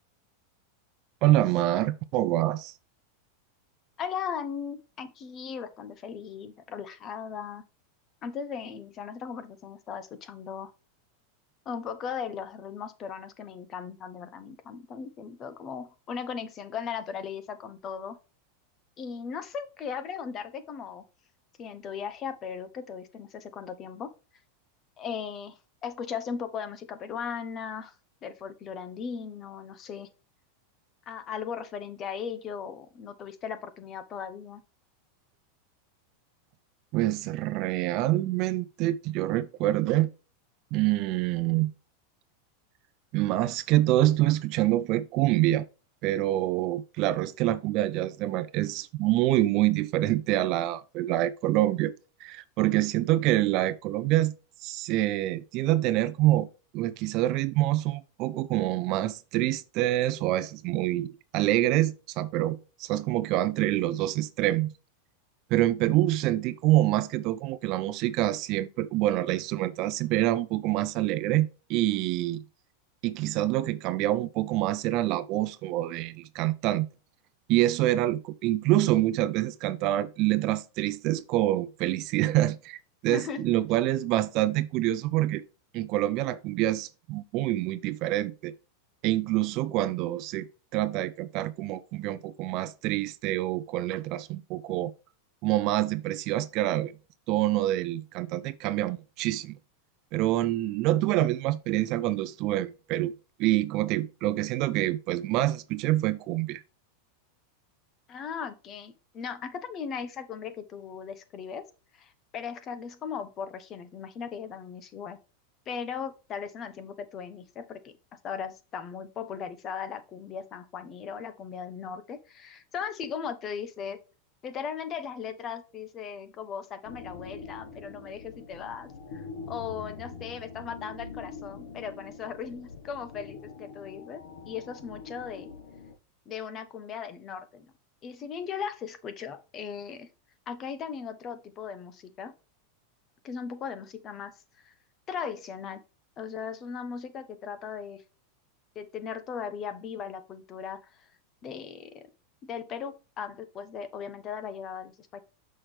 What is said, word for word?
Hola Mar, ¿cómo vas? Hola, Dani. Aquí bastante feliz, relajada. Antes de iniciar nuestra conversación estaba escuchando un poco de los ritmos peruanos que me encantan, de verdad me encantan. Siento como una conexión con la naturaleza, con todo. Y no sé, quería preguntarte como si en tu viaje a Perú que tuviste no sé hace cuánto tiempo, eh, escuchaste un poco de música peruana, del folclore andino, no sé, a- algo referente a ello, o no tuviste la oportunidad todavía. Pues realmente que yo recuerde, mm, más que todo estuve escuchando fue cumbia, pero claro, es que la cumbia allá es, de ma- es muy, muy diferente a la, pues, la de Colombia, porque siento que la de Colombia se tiende a tener como eh, quizás ritmos un poco como más tristes o a veces muy alegres, o sea, pero sabes como que va entre los dos extremos. Pero en Perú sentí como más que todo como que la música siempre, bueno, la instrumental siempre era un poco más alegre y, y quizás lo que cambiaba un poco más era la voz como del cantante. Y eso era, algo- incluso muchas veces cantaban letras tristes con felicidad. Entonces, lo cual es bastante curioso porque en Colombia la cumbia es muy, muy diferente. E incluso cuando se trata de cantar como cumbia un poco más triste o con letras un poco como más depresivas, claro, el tono del cantante cambia muchísimo. Pero no tuve la misma experiencia cuando estuve en Perú. Y como te digo, lo que siento que pues más escuché fue cumbia. Ah, ok. No, acá también hay esa cumbia que tú describes, pero es que acá es como por regiones. Me imagino que ella también es igual. Pero tal vez en el tiempo que tú viniste, porque hasta ahora está muy popularizada la cumbia sanjuanera o la cumbia del norte. Son así como tú dices. Literalmente las letras dicen como sácame la vuelta, pero no me dejes si te vas. O no sé, me estás matando el corazón, pero con esos ritmos como felices que tú dices. Y eso es mucho de de una cumbia del norte, ¿no? Y si bien yo las escucho, eh, acá hay también otro tipo de música, que es un poco de música más tradicional. O sea, es una música que trata de, de tener todavía viva la cultura de, del Perú, antes, pues, de, obviamente, de la llegada de los españoles.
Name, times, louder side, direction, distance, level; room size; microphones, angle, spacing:
voice 1, 1.2-2.7 36.9-40.1 40.7-41.7 43.1-45.7 46.0-51.9 52.2-54.4 54.6-56.5 56.7-64.7 65.5-72.4 73.0-76.9 77.5-85.4 85.7-88.5 89.0-90.5 90.7-94.9 95.4-96.9 97.3-99.6 100.1-103.1 103.4-106.6, right 15 dB, 40° right, 0.4 m, -26 dB
voice 2, 4.0-7.6 8.2-10.7 11.7-18.2 19.0-21.0 21.6-24.1 25.0-27.9 28.2-30.1 31.1-34.6 83.1-83.5 108.1-111.6 111.9-115.2 115.7-117.9 118.2-124.0 124.4-135.5 136.3-137.7 138.0-140.1 140.5-142.3 143.2-144.3 144.6-144.7 145.1-145.8 146.2-148.0 148.7-151.1 151.4-152.1 152.4-155.2, left 7 dB, 30° left, 0.8 m, -38 dB
sound 1, 126.8-135.9, left 5 dB, 85° left, 1.2 m, -44 dB
6.2 x 5.7 x 3.2 m
supercardioid pair, 155°, 0 cm